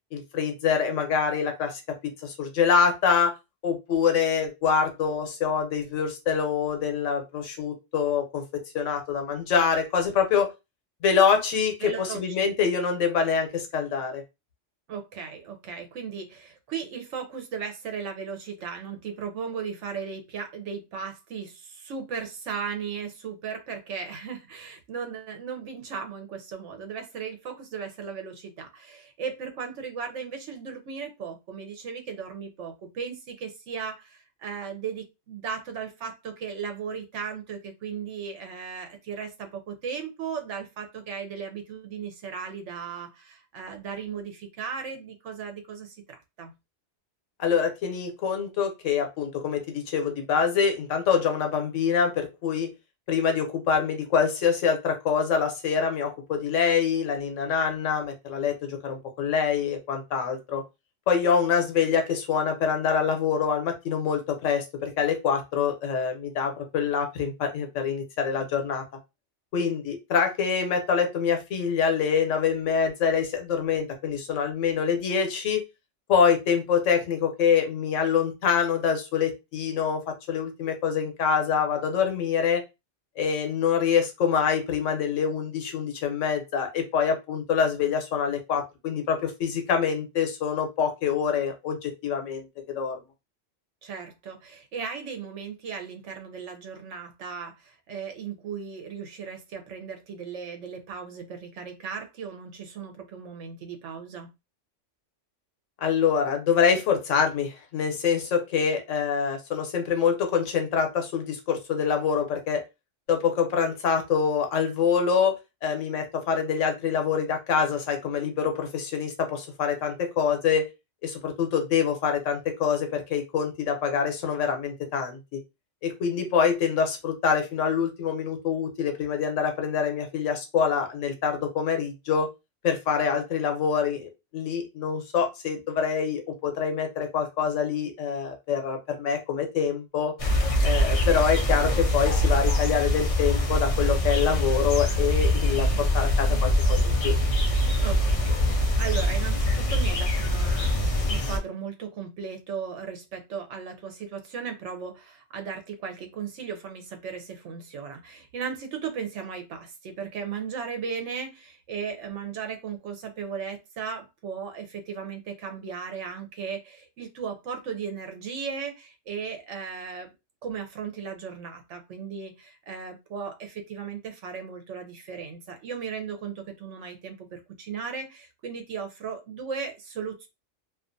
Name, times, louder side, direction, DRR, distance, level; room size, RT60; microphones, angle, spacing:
voice 1, 0.1-2.0 2.2-3.3 3.6-10.5 11.0-14.2 47.4-52.7 53.1-60.6 61.1-68.8 69.5-75.6 76.1-82.6 83.2-93.0 105.8-112.6 113.1-120.7 121.0-125.4 125.8-132.3 132.6-140.1 140.6-147.2, left 6 dB, 90° left, 4 dB, 1.1 m, -25 dB
voice 2, 11.8-12.2 14.9-46.5 93.8-104.3 147.8-170.1 170.4-180.3, right 6 dB, 75° right, 6 dB, 1.0 m, -36 dB
sound 1, 140.2-151.4, left 1 dB, 50° left, 0.4 m, -23 dB
2.4 x 2.4 x 2.5 m, 0.24 s
omnidirectional pair, 1.3 m